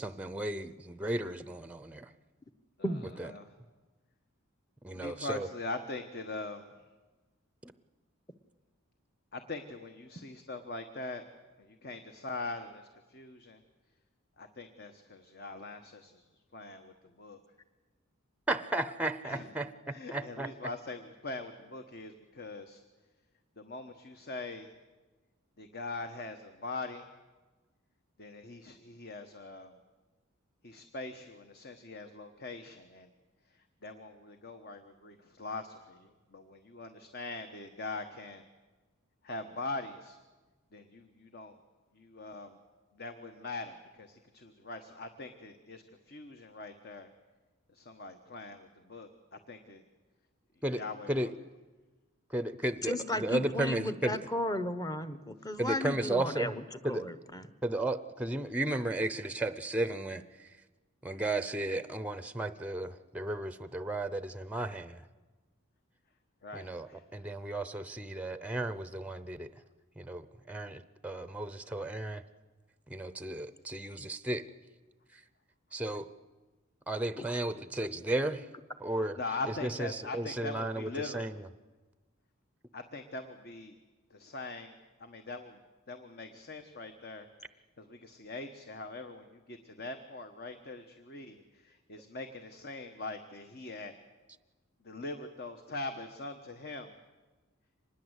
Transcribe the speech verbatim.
something way greater is going on there with that. You know, so personally, I think that uh, I think that when you see stuff like that and you can't decide and there's confusion, I think that's because y'all ancestors was playing with the book. And the reason why I say was playing with the book is because the moment you say that God has a body, then he he has a he's spatial in the sense he has location, and that won't really go right with Greek philosophy. But when you understand that God can have bodies, then you you don't you uh, that wouldn't matter because he could choose it right. So I think that it's confusion right there. That somebody playing with the book. I think that could it could it could it could just the, like the other premise with that card, LeBron. Could the premise also because because you you remember in Exodus chapter seven when when God said, "I'm going to smite the the rivers with the rod that is in my hand." Right. You know, and then we also see that Aaron was the one did it. You know, Aaron, uh, Moses told Aaron, you know, to to use the stick. So, are they playing with the text there, or no, is this is, is in line with the same? I think that would be the same. I mean, that would that would make sense right there because we can see H. However, when you get to that part right there that you read, it's making it seem like that he had delivered those tablets unto him,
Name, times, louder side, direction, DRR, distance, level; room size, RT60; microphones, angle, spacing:
voice 1, 0.0-2.1 3.2-3.3 4.8-5.5 7.6-7.7 18.5-20.5 50.6-50.8 51.1-51.3 52.3-54.2 55.6-56.5 56.8-57.1 57.6-60.5 61.0-65.1 66.5-69.5 70.0-72.2 72.9-74.5 75.1-75.2 75.7-76.1 76.9-78.5 78.8-79.2 79.5-81.5, right 1 dB, 5° right, 13 dB, 0.7 m, -34 dB
voice 2, 4.9-6.7 9.3-11.2 11.6-13.6 14.4-16.2 16.5-17.4 19.2-19.5 19.9-22.8 23.6-24.7 25.6-27.1 28.2-29.8 30.6-33.1 33.5-38.4 39.2-40.2 40.7-41.6 41.9-42.6 42.9-47.1 47.7-49.8 50.7-51.3 55.8-56.0 66.4-67.3 77.5-77.6 79.2-81.3 82.7-83.7 84.1-84.7 85.0-85.6 85.9-87.3 87.8-93.9 94.8-96.9, left 2 dB, 45° left, 7 dB, 1.2 m, -42 dB
voice 3, 52.8-56.6 56.9-57.5 77.2-77.3, left 1 dB, 15° left, 11 dB, 1.0 m, -34 dB
25.5 x 20.5 x 8.1 m, 1.2 s
head